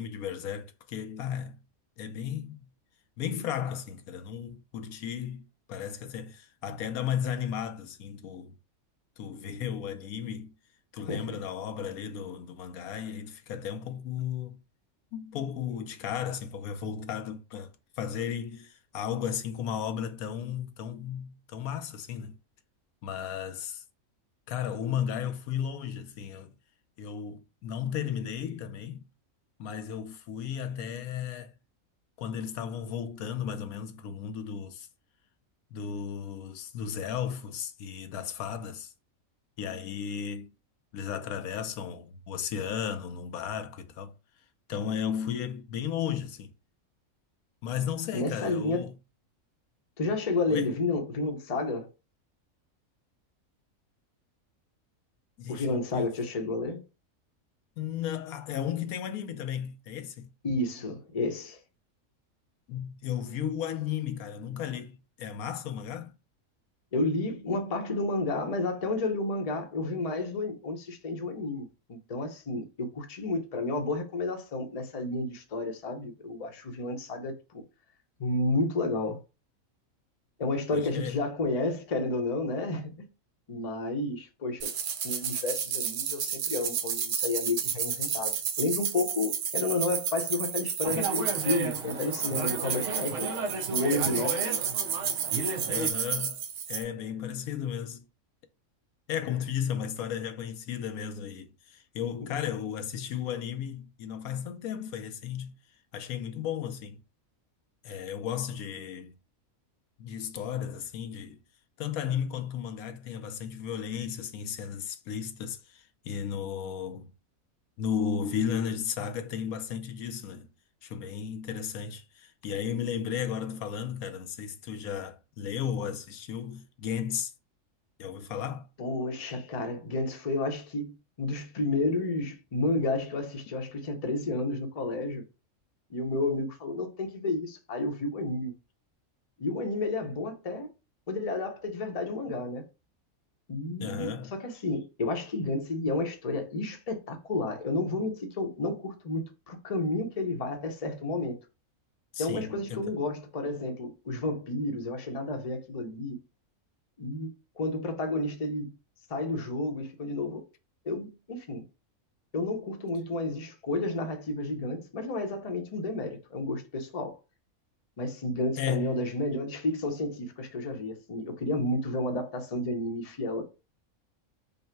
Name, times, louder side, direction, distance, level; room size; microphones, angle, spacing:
voice 1, 0.0-1.6 2.0-2.7 3.2-8.5 9.2-10.5 10.9-14.6 15.1-17.7 18.0-22.4 23.0-23.8 24.5-26.5 27.0-29.0 29.6-31.5 32.2-34.9 35.7-38.9 39.6-40.5 40.9-44.1 44.7-46.5 47.6-48.9 50.5-50.7 55.4-56.1 57.8-60.3 62.7-66.1 80.7-81.2 95.7-96.4 96.7-98.0 99.1-105.5 105.9-107.0 107.8-109.2 110.0-111.4 111.8-117.1 117.8-120.5 120.8-127.3 128.0-128.7 143.8-144.3 152.1-153.0 168.6-169.1, left 8 dB, 85° left, 1.1 m, -34 dB
voice 2, 11.1-11.4 48.1-48.9 50.0-51.9 55.5-56.8 60.4-61.6 66.9-77.6 78.2-79.2 80.4-83.1 83.5-84.7 85.0-93.3 93.7-94.6 128.8-135.2 135.9-138.5 139.4-140.7 141.1-142.7 143.5-151.4 152.2-156.2 157.0-157.3 157.6-158.7 159.1-160.4 160.8-161.6 162.3-167.2 168.0-173.5, left 2 dB, 35° left, 0.7 m, -31 dB
sound 1, 84.6-96.8, right 8 dB, 85° right, 1.2 m, -31 dB
sound 2, 90.8-95.9, right 3 dB, 65° right, 1.0 m, -34 dB
5.4 x 2.1 x 4.5 m
omnidirectional pair, 1.5 m